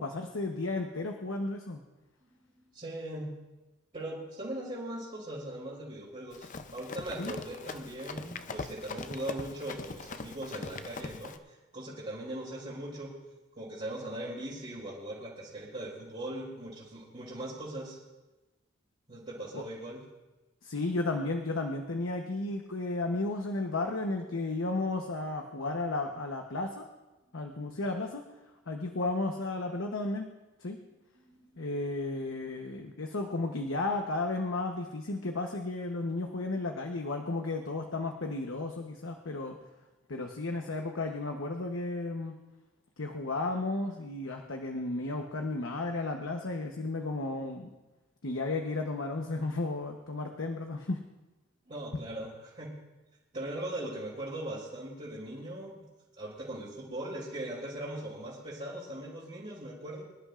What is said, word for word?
pasarse días enteros jugando eso. Sí, pero también hacían más cosas además de videojuegos. Ahorita me acordé también pues, que también jugaba mucho con amigos en la calle, ¿no? Cosa que también ya no se hace mucho, como que sabemos andar en bici o a jugar la cascarita de fútbol, mucho, mucho más cosas. ¿No te pasaba oh. igual? Sí, yo también, yo también tenía aquí eh, amigos en el barrio en el que íbamos a jugar a la, a la plaza, a, como decía, a la plaza. Aquí jugábamos a la pelota también, sí. Eh, eso como que ya cada vez más difícil que pase que los niños jueguen en la calle, igual como que todo está más peligroso quizás, pero, pero sí en esa época yo me acuerdo que, que jugábamos y hasta que me iba a buscar mi madre a la plaza y decirme como que ya había que ir a tomar once o tomar té, ¿verdad? No, claro. También algo de lo que me acuerdo bastante de niño, ahorita con el fútbol, es que antes éramos como más pesados también los niños, me acuerdo.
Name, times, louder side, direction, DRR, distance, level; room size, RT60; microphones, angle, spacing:
voice 1, 0.0-1.8 7.2-7.3 19.5-19.6 20.6-26.8 27.3-28.2 28.7-30.3 30.6-30.8 31.6-39.6 40.1-42.3 43.0-47.7 48.2-51.0, left 2 dB, 80° left, 3 dB, 1.0 m, -33 dB
voice 2, 2.4-3.4 3.9-13.1 13.5-18.0 19.1-20.0 31.1-31.8 51.7-52.8 53.3-55.8 56.2-60.0, right 1 dB, 35° right, -9 dB, 3.0 m, -40 dB
Run, 6.3-11.4, left 4 dB, 40° left, 0.5 m, -41 dB
24.5 x 11.5 x 2.5 m, 1.1 s
head